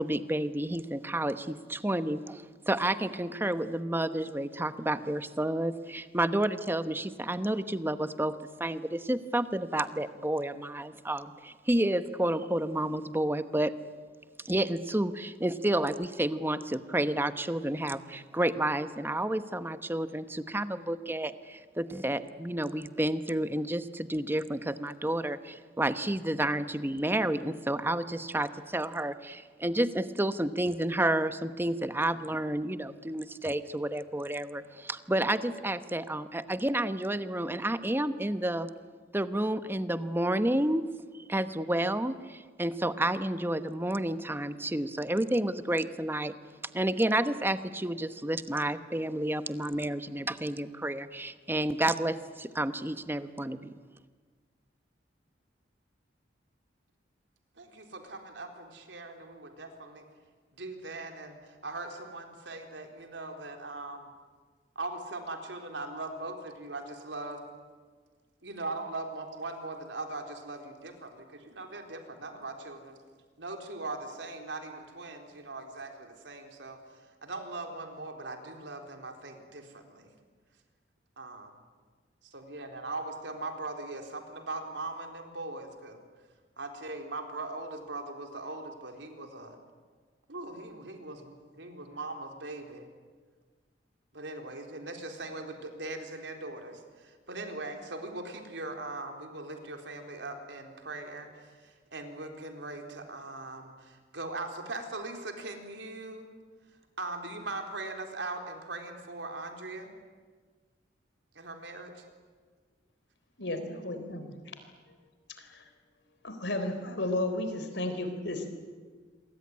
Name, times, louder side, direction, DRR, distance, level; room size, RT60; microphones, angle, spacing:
voice 1, 0.0-13.7 14.4-38.7 39.1-40.9 41.3-46.3 46.7-53.7, right 1 dB, 10° right, 11 dB, 1.0 m, -30 dB
voice 2, 57.6-60.0 60.5-64.1 64.8-67.4 68.4-73.0 73.4-76.8 77.2-80.1 81.2-81.6 82.3-86.0 86.6-89.6 90.3-92.9 94.1-106.3 107.0-110.0 111.3-112.0, right 2 dB, 85° right, 4 dB, 4.0 m, -40 dB
voice 3, 113.4-114.3 115.4-115.6 116.2-118.5, left 1 dB, 75° left, 8 dB, 3.9 m, -33 dB
27.0 x 22.5 x 9.7 m, 1.5 s
head